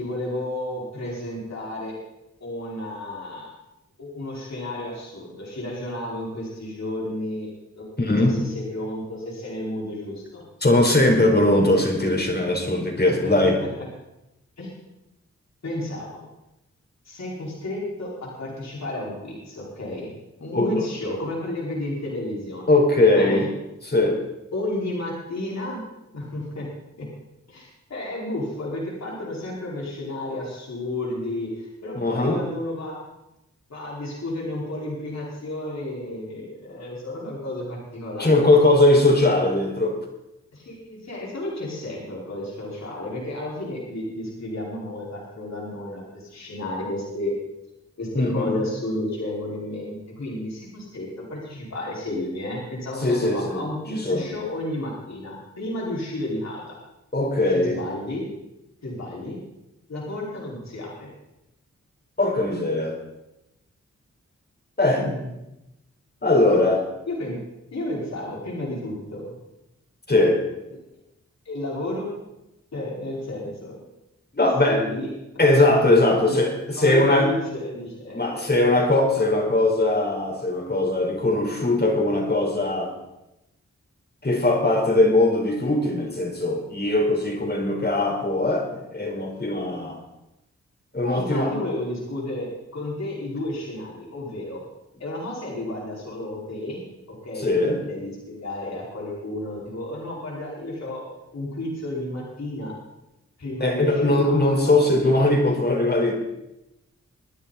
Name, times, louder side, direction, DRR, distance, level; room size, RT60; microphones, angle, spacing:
voice 1, 0.0-1.9 2.4-3.5 4.0-7.5 7.8-7.9 8.2-10.4 13.2-13.3 14.6-14.7 15.6-16.1 17.1-20.1 20.4-22.8 23.2-23.5 24.5-25.8 26.1-26.7 27.0-27.1 27.5-33.0 33.7-38.4 40.5-47.3 48.0-56.8 57.5-58.3 58.8-59.4 59.9-61.1 65.0-65.2 67.1-67.4 67.7-69.2 71.5-72.1 72.7-73.7 74.4-75.5 76.0-76.4 76.7-78.4 79.2-79.3 91.0-94.6 95.0-96.8 97.2-101.0 101.3-102.7 103.4-105.2, left 1 dB, 65° left, -4 dB, 5.3 m, -32 dB
voice 2, 8.0-8.4 10.6-13.7 20.5-20.8 22.7-23.5 23.8-24.2 31.9-32.4 38.2-40.0 48.1-48.5 53.0-53.6 53.9-54.3 57.1-57.8 62.2-63.0 64.8-65.0 66.2-66.8 70.1-70.4 74.3-74.8 75.4-77.3 78.1-83.0 84.2-90.0 90.9-91.5 97.4-97.8 103.6-106.1, left 2 dB, 35° left, 2 dB, 4.5 m, -20 dB
25.0 x 10.0 x 4.2 m, 0.91 s
cardioid pair, 45°, 29 cm